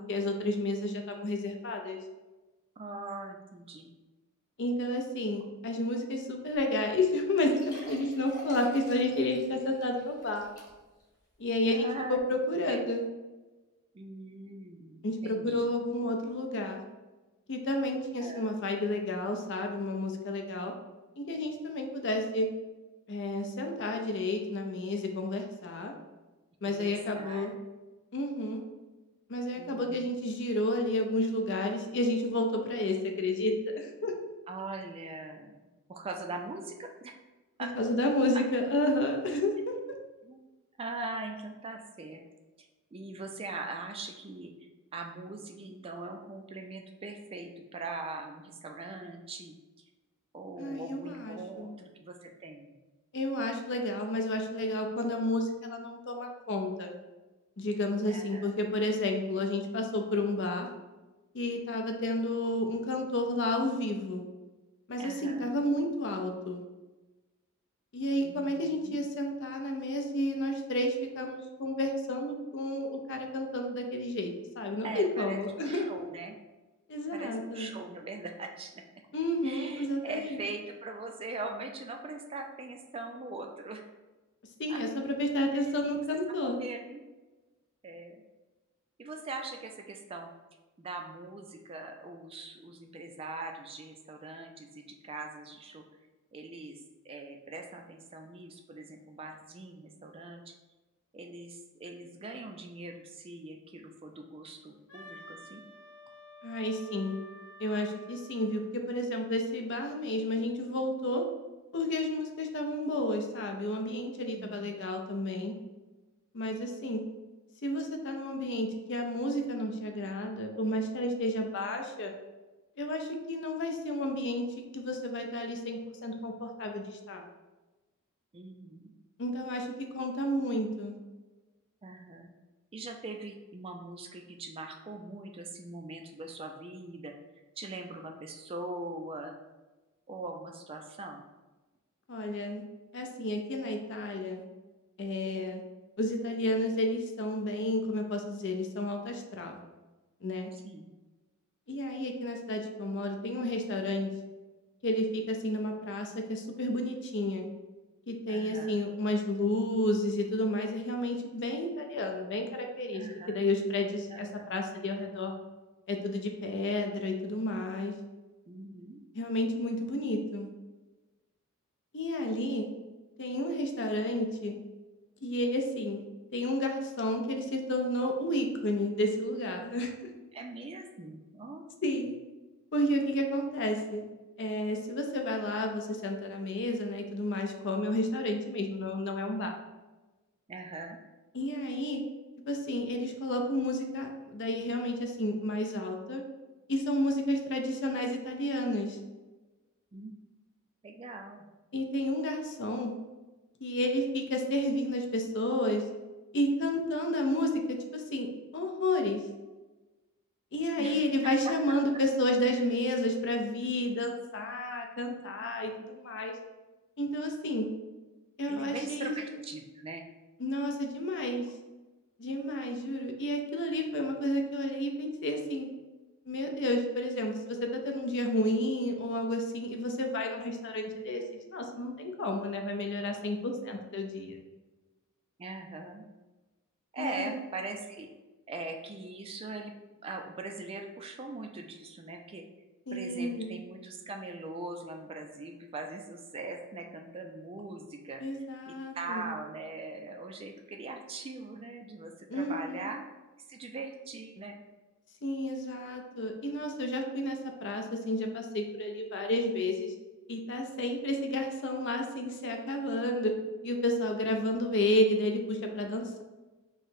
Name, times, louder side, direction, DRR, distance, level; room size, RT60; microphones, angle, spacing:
voice 1, 0.1-2.0 4.6-10.5 11.4-13.0 15.0-16.8 17.5-20.7 21.2-22.5 23.1-25.9 26.6-27.5 28.1-28.6 29.3-34.1 37.6-39.7 50.6-51.8 53.1-56.9 57.6-60.7 61.3-64.2 64.9-66.6 67.9-75.8 76.9-77.7 79.1-80.4 84.6-86.6 106.4-107.2 107.6-111.2 111.7-115.5 116.3-117.0 117.6-122.1 122.8-124.5 124.7-127.2 129.2-129.7 129.9-131.0 142.1-142.6 142.9-144.4 145.0-145.6 146.0-149.5 150.2-150.5 151.7-154.1 154.8-157.5 158.1-163.0 163.3-165.3 165.9-167.9 169.1-170.5 171.9-172.7 173.2-174.6 175.2-176.0 176.3-180.1 181.8-182.1 182.7-184.0 184.4-189.5 191.3-192.0 192.5-196.2 196.7-199.0 201.7-202.9 203.6-205.8 206.3-208.3 208.5-209.2 210.5-216.3 217.0-217.7 218.4-219.1 220.4-221.4 222.2-225.7 226.3-234.4 237.0-237.3 242.9-243.5 248.2-249.3 252.3-252.9 255.2-259.9 260.3-263.3 263.6-266.2, left 1 dB, 55° left, 4 dB, 0.6 m, -31 dB
voice 2, 2.8-3.9 11.7-12.2 12.7-12.8 13.9-15.7 18.2-18.5 26.6-27.5 29.6-30.1 34.5-35.6 35.9-37.2 37.6-37.7 38.3-38.4 40.2-40.4 40.8-42.2 42.6-44.5 44.9-49.5 50.3-52.8 58.1-58.5 65.0-65.5 68.2-69.0 74.8-76.4 77.1-78.8 79.4-83.9 84.7-84.8 85.5-85.6 86.4-87.0 87.8-88.2 89.0-90.3 90.8-95.8 96.3-96.8 97.0-100.5 101.1-105.6 114.4-114.8 128.3-128.9 130.0-130.1 131.8-132.3 132.7-137.1 137.6-139.4 140.1-141.2 150.5-150.9 158.3-158.8 162.9-163.4 164.1-164.5 168.5-169.0 180.3-181.6 190.5-191.0 199.9-200.1 200.8-201.5 210.8-211.0 211.4-211.7 218.5-220.0 235.4-236.0 236.9-238.1 238.5-239.7 240.0-242.4 242.9-248.2 248.7-253.0 253.5-254.6, right 3 dB, 25° right, 4 dB, 0.3 m, -41 dB
sound 1, 6.5-6.6 6.9-7.0 7.4-11.0 11.5-11.6 12.2-12.3, equal, 15° left, 1.0 m, -49 dB
Wind instrument woodwind instrument, 104.9-108.7, left 1 dB, 80° left, 1.0 m, -51 dB
3.1 x 2.8 x 4.5 m, 1.1 s
head